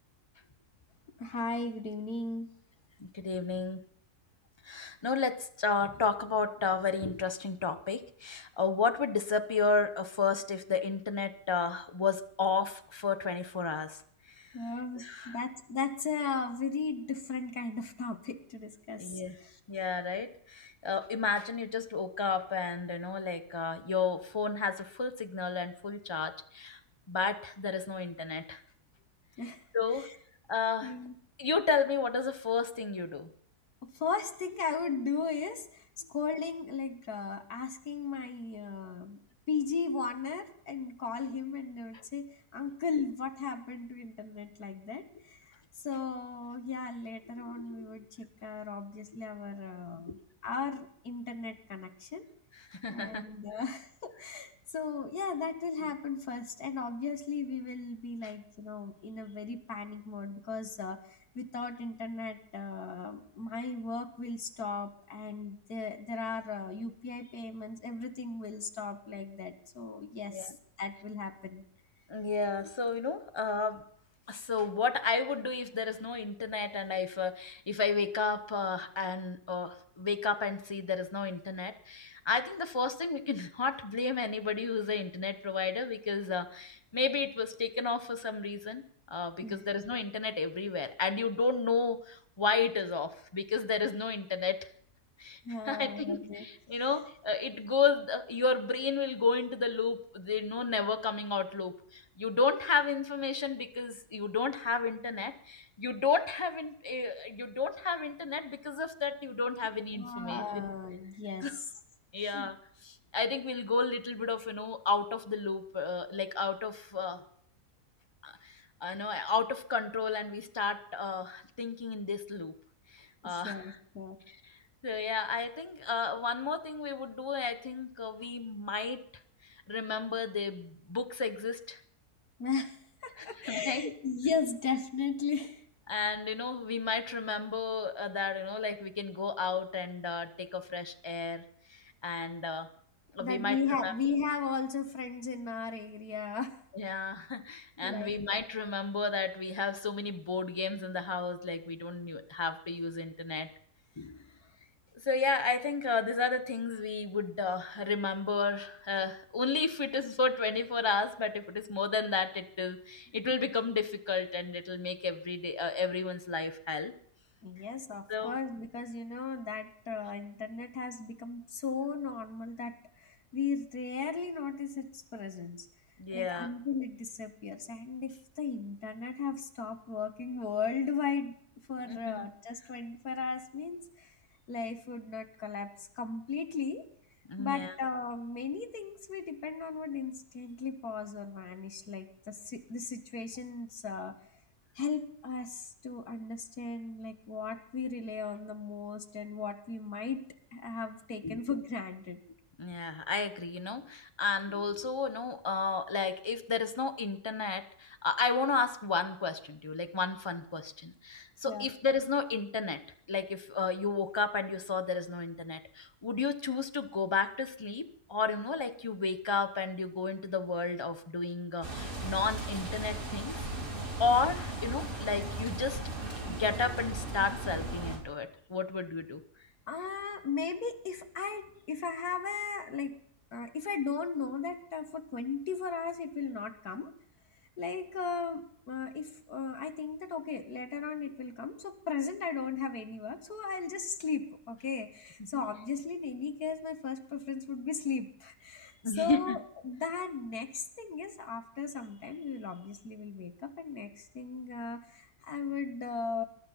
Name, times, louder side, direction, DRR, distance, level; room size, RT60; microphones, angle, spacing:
voice 1, 1.2-2.5 14.5-19.1 19.4-19.6 29.4-29.6 30.0-30.1 30.8-31.2 33.8-35.8 36.1-39.2 39.5-42.3 42.5-45.5 45.8-50.2 50.4-52.2 52.9-70.5 70.8-71.6 89.4-89.6 95.4-96.4 109.9-111.5 112.2-112.5 123.2-124.2 132.4-135.6 143.2-146.6 147.8-148.4 167.4-175.7 176.1-181.4 181.7-184.1 184.5-186.8 187.4-194.1 194.8-202.2 211.5-211.7 229.7-233.0 233.3-236.9 237.6-256.2, left 5 dB, 70° left, 7 dB, 1.9 m, -36 dB
voice 2, 3.0-3.8 4.6-14.0 14.4-14.5 14.9-15.4 19.0-19.4 19.7-26.8 27.1-28.6 29.7-30.1 30.5-30.9 31.4-33.3 47.4-47.9 50.1-50.2 52.7-53.3 70.3-70.5 72.1-73.8 74.3-88.8 89.1-94.7 95.2-95.4 95.7-110.7 111.4-111.6 112.1-112.6 112.8-117.3 118.2-122.5 122.9-123.8 124.3-124.5 124.8-129.0 129.7-131.8 133.2-133.9 135.9-141.4 141.7-142.7 143.1-143.9 146.7-153.5 154.0-154.2 155.0-166.9 168.1-168.4 176.0-176.5 181.9-182.3 187.3-187.7 201.2-201.4 202.6-212.8 213.1-223.5 224.0-225.8 226.1-229.2 245.2-245.4 248.8-249.4, left 5 dB, 25° left, 9 dB, 0.6 m, -32 dB
sound 1, 221.6-228.0, right 2 dB, 50° right, 3.9 m, -37 dB
20.5 x 12.0 x 5.6 m, 0.65 s
omnidirectional pair, 1.7 m